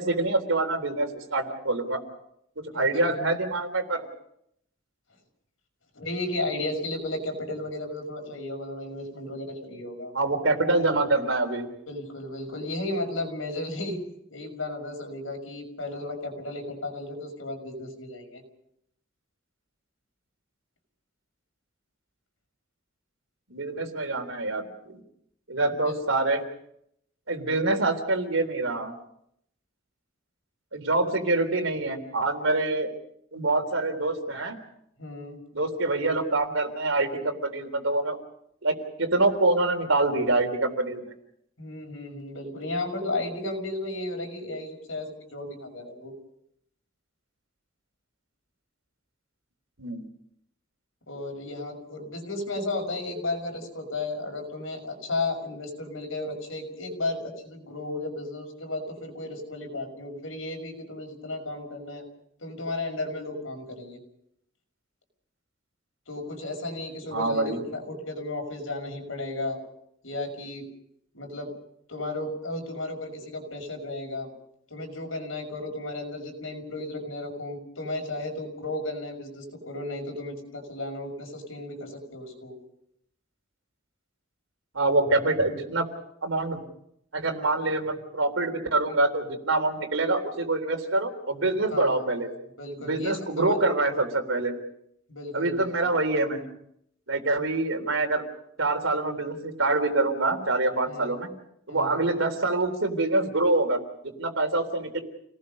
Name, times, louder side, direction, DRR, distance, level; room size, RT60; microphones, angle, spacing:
voice 1, 0.0-2.0 2.6-4.1 10.1-11.7 23.5-25.0 25.5-26.4 27.3-29.0 30.7-32.9 33.3-34.6 35.5-38.2 38.6-41.1 49.8-50.1 67.1-67.6 84.7-85.9 86.2-86.6 87.1-92.3 92.8-94.5 95.3-96.5 97.1-98.3 98.6-101.3 101.7-103.8 104.2-105.0, right 2 dB, 80° right, 6 dB, 3.7 m, -25 dB
voice 2, 5.9-10.1 11.9-14.0 14.3-18.4 25.7-25.9 35.0-35.4 41.6-46.1 51.1-62.0 62.4-64.0 66.1-69.6 70.0-70.7 71.1-71.5 71.9-74.3 74.7-82.6 91.7-93.6 95.1-95.7 100.9-101.2 101.7-102.0, left 2 dB, 85° left, 2 dB, 6.1 m, -34 dB
29.5 x 19.0 x 5.4 m, 0.75 s
head